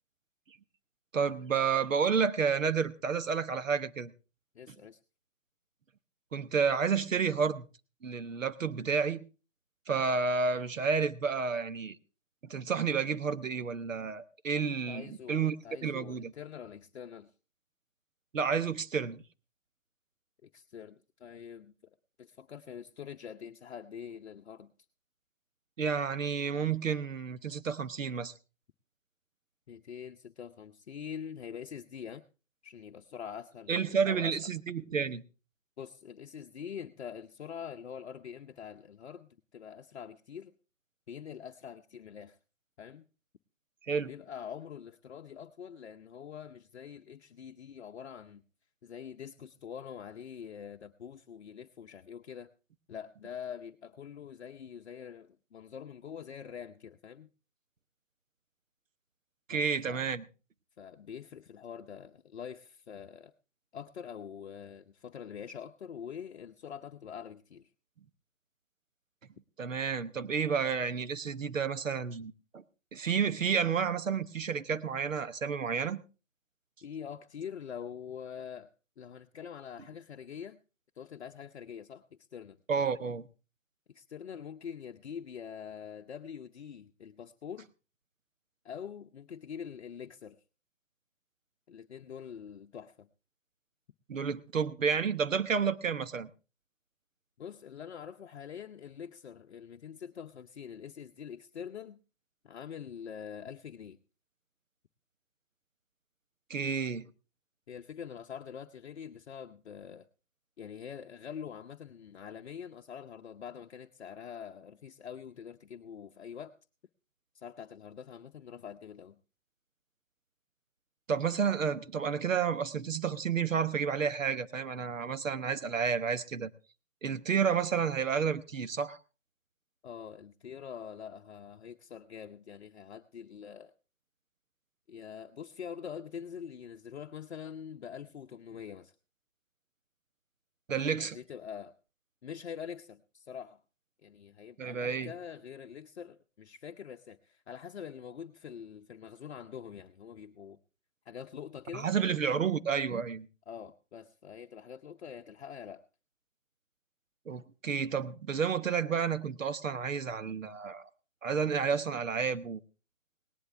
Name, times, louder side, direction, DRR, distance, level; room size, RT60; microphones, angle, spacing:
voice 1, 1.1-4.1 6.3-7.7 8.0-9.2 9.9-12.0 12.5-15.6 15.8-16.3 18.3-19.2 25.8-28.3 33.7-35.2 43.9-44.1 59.5-60.2 69.6-72.6 72.9-76.0 82.7-83.3 94.1-96.3 106.5-107.1 121.1-126.5 127.0-129.0 140.7-141.2 144.6-145.1 151.7-153.3 157.3-160.9 161.2-162.6, right 6 dB, 75° right, 12 dB, 1.1 m, -30 dB
voice 2, 4.5-5.0 14.9-17.3 20.4-21.7 22.2-24.7 29.7-32.2 32.6-34.5 35.8-40.5 41.1-42.4 42.8-43.1 43.9-48.4 48.8-52.5 52.9-57.3 59.5-60.0 60.8-63.3 63.7-67.7 76.8-78.7 79.0-80.6 80.9-82.0 82.3-82.6 83.9-87.7 88.6-90.4 91.7-93.1 97.4-102.0 102.4-104.0 107.7-110.1 110.6-116.6 117.3-119.2 129.8-133.7 134.9-138.9 141.0-141.7 142.2-143.6 144.0-150.6 151.1-151.9 153.5-155.8, left 8 dB, 55° left, 5 dB, 0.7 m, -45 dB
18.5 x 11.0 x 3.4 m, 0.34 s
figure-of-eight pair, 150°, 39 cm